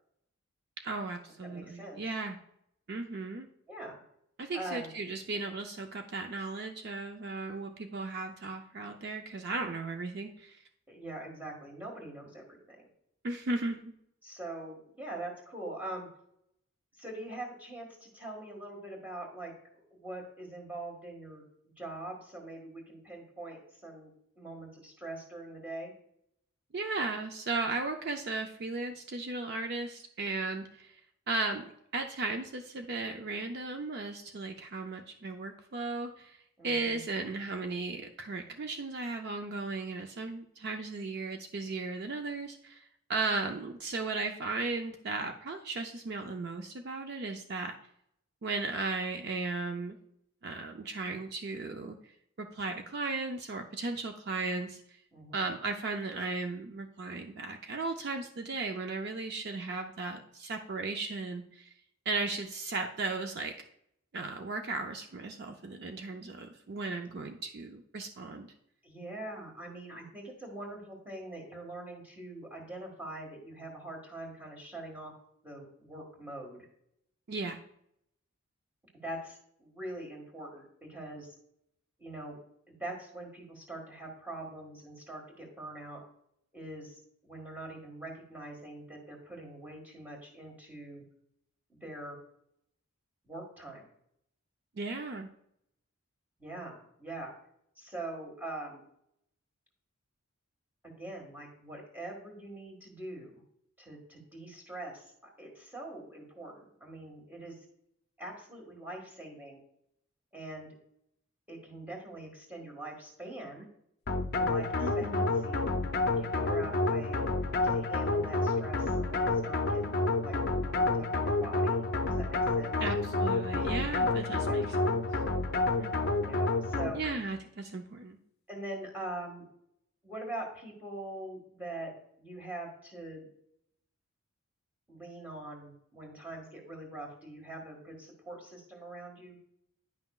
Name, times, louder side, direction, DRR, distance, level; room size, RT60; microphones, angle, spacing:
voice 1, 0.8-2.4 2.9-3.5 4.4-10.6 13.2-13.9 26.7-30.9 31.3-31.7 31.9-36.4 36.6-47.7 48.4-50.0 50.4-52.0 52.4-54.8 55.3-61.7 62.1-63.5 64.1-68.5 77.3-77.6 94.8-95.3 114.8-115.3 122.8-125.0 125.8-126.2 126.9-128.2, right 3 dB, 50° right, 4 dB, 0.5 m, -36 dB
voice 2, 1.4-2.0 3.7-4.0 4.5-4.9 10.9-12.9 14.2-16.1 16.9-21.4 21.8-25.9 36.6-37.0 55.1-55.5 68.8-75.1 75.4-76.7 79.0-81.3 82.0-82.4 82.7-86.0 86.5-91.0 91.7-92.2 93.2-93.9 96.4-97.3 97.8-98.8 100.8-103.4 103.8-105.1 105.4-107.6 108.2-109.6 110.3-110.7 111.5-113.7 114.4-115.7 116.0-117.3 117.6-120.4 120.6-121.8 122.1-122.7 123.6-123.7 124.4-124.7 126.2-127.0 128.5-129.5 130.0-131.9 132.2-133.3 134.9-139.4, right 2 dB, 10° right, -1 dB, 1.7 m, -43 dB
sound 1, 114.1-127.3, left 2 dB, 45° left, 0.5 m, -29 dB
10.0 x 5.8 x 2.3 m, 0.74 s
head